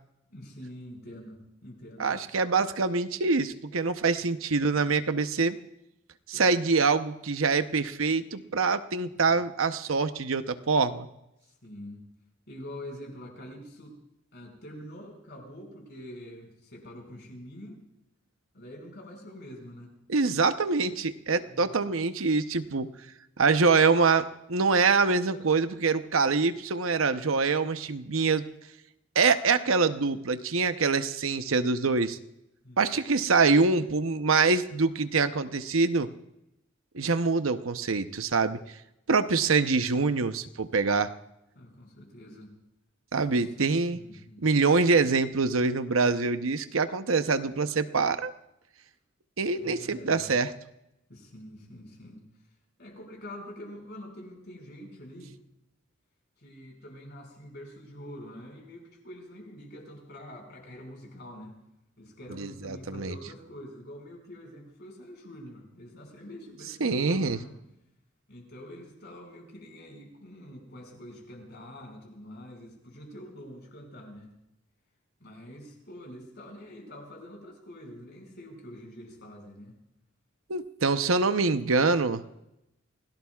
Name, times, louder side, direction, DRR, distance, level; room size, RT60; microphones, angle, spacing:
voice 1, 0.3-2.1 6.3-6.6 9.0-9.4 11.4-12.0 12.5-14.0 14.3-17.8 18.5-19.9 21.5-21.8 32.6-33.0 41.5-42.5 43.3-44.4 49.6-50.3 51.1-52.2 52.8-55.4 56.4-61.6 62.0-67.6 68.3-74.3 75.2-79.8, equal, 55° left, 1 dB, 5.5 m, -45 dB
voice 2, 2.0-5.6 6.3-11.1 20.1-22.9 23.4-28.4 29.1-32.2 32.8-36.1 36.9-38.6 39.1-41.1 43.1-44.0 44.4-48.3 49.4-50.5 62.4-63.2 66.8-67.4 80.5-82.2, right 4 dB, 75° right, 10 dB, 0.8 m, -25 dB
28.0 x 17.5 x 2.4 m, 0.85 s
head